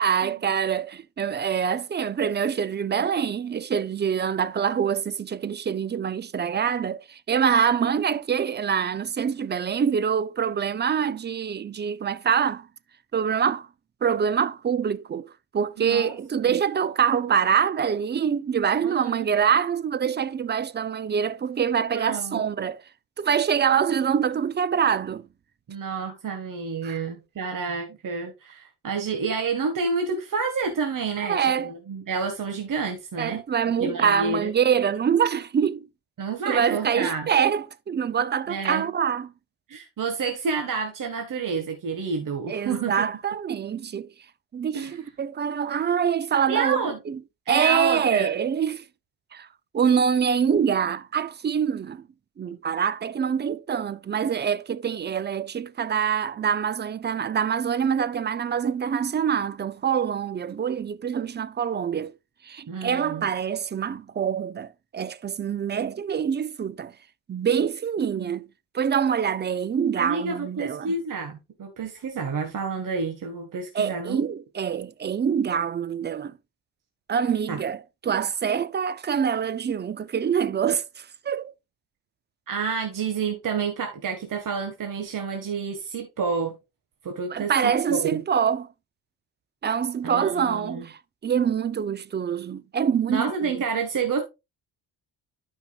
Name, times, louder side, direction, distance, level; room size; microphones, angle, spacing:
voice 1, 0.0-12.7 13.1-13.7 14.0-22.8 23.2-25.3 26.8-27.0 31.2-31.7 33.2-35.9 36.4-39.3 42.5-44.1 44.5-47.2 47.5-48.8 49.3-49.5 49.7-52.1 52.4-62.1 62.4-66.9 67.3-68.5 68.7-70.9 73.7-76.3 77.1-81.5 87.3-88.7 89.6-93.6, right 7 dB, 25° right, 0.5 m, -25 dB
voice 2, 15.8-16.5 18.8-19.3 21.9-22.4 25.7-33.4 33.8-34.5 36.2-37.3 38.5-38.9 39.7-43.1 44.7-45.0 46.5-47.0 47.5-48.3 62.7-63.3 68.2-68.3 69.9-74.2 77.5-77.6 82.5-86.5 87.0-88.2 90.0-90.8 93.1-94.2, right 5 dB, 50° right, 1.7 m, -29 dB
12.0 x 5.5 x 2.3 m
cardioid pair, 90°, 41 cm